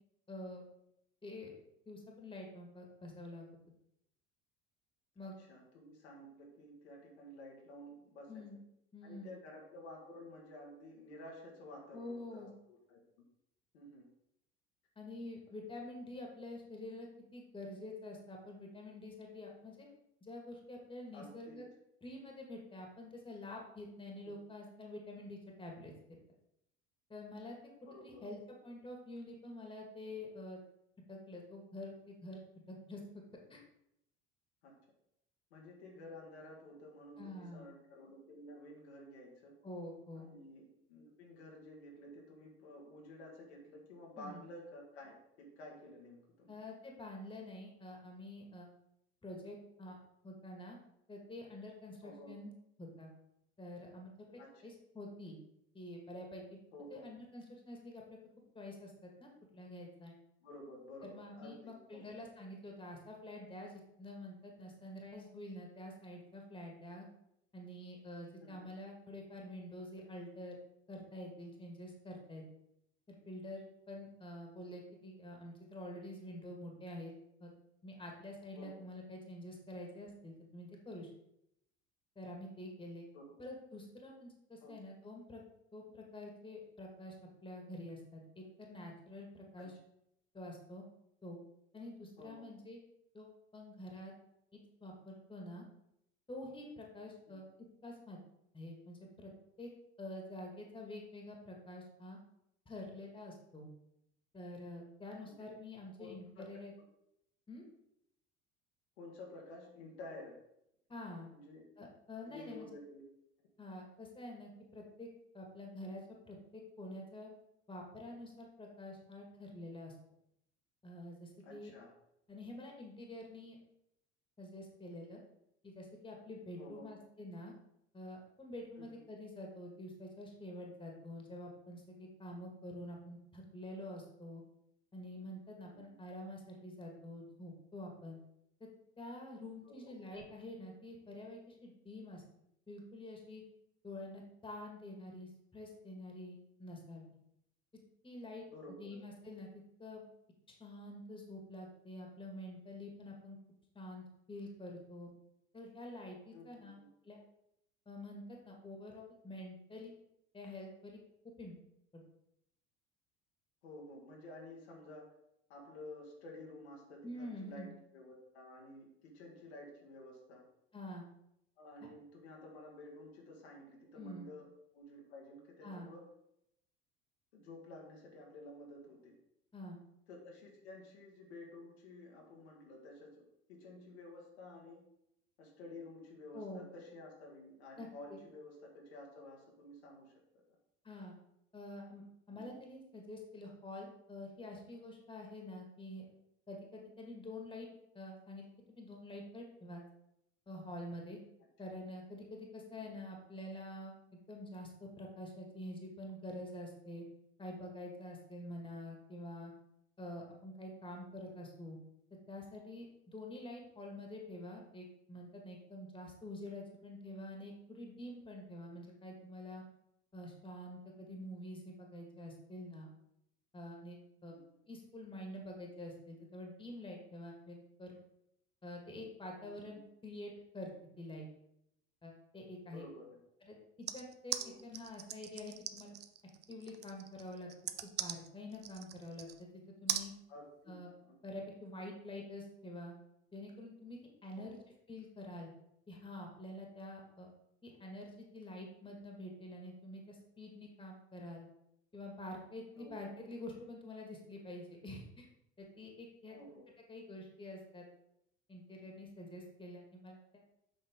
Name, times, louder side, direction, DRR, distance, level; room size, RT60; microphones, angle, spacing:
voice 1, 0.3-0.6 1.2-1.5 1.8-3.5 5.1-5.3 8.3-8.6 8.9-9.3 11.9-12.5 14.9-19.9 20.2-21.6 22.0-26.2 27.1-27.6 28.0-28.4 28.6-30.6 31.1-32.4 32.7-33.0 33.5-33.6 37.2-37.7 39.6-40.3 44.2-44.4 46.5-48.7 49.2-50.0 50.2-50.8 51.1-52.5 52.8-53.1 53.6-55.4 55.7-56.6 56.9-58.2 58.5-60.2 61.0-67.1 67.5-70.6 70.9-72.4 73.1-77.1 77.4-77.5 77.8-81.1 82.1-83.1 83.4-85.4 85.7-87.1 87.4-89.7 90.3-90.8 91.2-91.4 91.7-92.8 93.1-94.1 94.5-95.6 96.3-97.5 97.8-98.2 98.5-99.3 99.6-99.7 100.0-102.2 102.6-103.7 104.3-106.7 107.5-107.7 110.9-111.3 111.8-112.7 113.6-115.1 115.3-117.3 117.7-119.9 120.8-121.7 122.3-123.6 124.4-125.2 125.6-127.5 127.9-134.4 134.9-138.2 139.0-142.2 142.7-143.4 143.8-147.1 148.0-148.5 148.8-149.5 149.8-150.0 150.5-153.4 153.7-155.1 155.5-156.8 157.0-157.2 157.8-159.9 160.3-161.0 161.4-161.5 161.9-162.0 167.0-167.7 170.7-171.1 173.9-174.3 175.6-175.9 179.5-179.8 186.3-186.6 187.8-187.9 190.8-191.2 191.5-196.1 196.5-197.7 197.9-199.8 200.5-201.2 201.6-207.0 207.4-209.5 210.0-211.8 212.3-219.6 220.1-222.9 223.5-224.4 224.7-228.0 228.6-230.7 231.0-231.3 232.0-232.9 233.4-235.9 236.5-237.5 237.8-239.5 239.8-240.1 240.7-240.9 241.2-242.9 243.3-244.6 244.9-245.5 245.9-247.3 247.6-251.5 251.9-255.3 255.6-256.4 256.9-257.8 258.5-260.4, left 1 dB, 15° left, 1 dB, 1.8 m, -47 dB
voice 2, 5.4-8.4 9.0-13.0 13.7-14.1 21.1-21.6 24.2-24.3 27.9-28.3 34.6-34.7 35.5-39.5 40.1-46.5 52.0-52.3 54.4-54.6 56.7-57.0 60.4-62.1 68.4-68.7 78.5-78.8 83.1-83.2 84.6-84.8 89.6-89.7 92.2-92.5 97.3-97.4 105.2-105.3 106.0-106.4 109.0-110.4 111.3-111.7 112.3-113.0 121.4-121.9 126.6-126.9 128.7-129.0 135.7-135.8 139.6-140.0 148.5-149.0 156.3-156.9 163.6-165.1 165.5-167.7 167.9-170.4 171.6-174.5 174.7-176.0 177.3-179.1 180.1-184.9 185.4-190.1 192.3-192.6 224.3-224.4 229.4-229.6 232.7-233.1 234.4-234.6 240.3-241.2 244.3-244.5 252.8-252.9 256.3-256.7, left 1 dB, 70° left, -1 dB, 1.6 m, -52 dB
sound 1, 233.9-239.4 239.9-240.1, right 10 dB, 30° right, 0.5 m, -40 dB
7.9 x 5.5 x 3.6 m, 0.79 s
figure-of-eight pair, 65°, 35 cm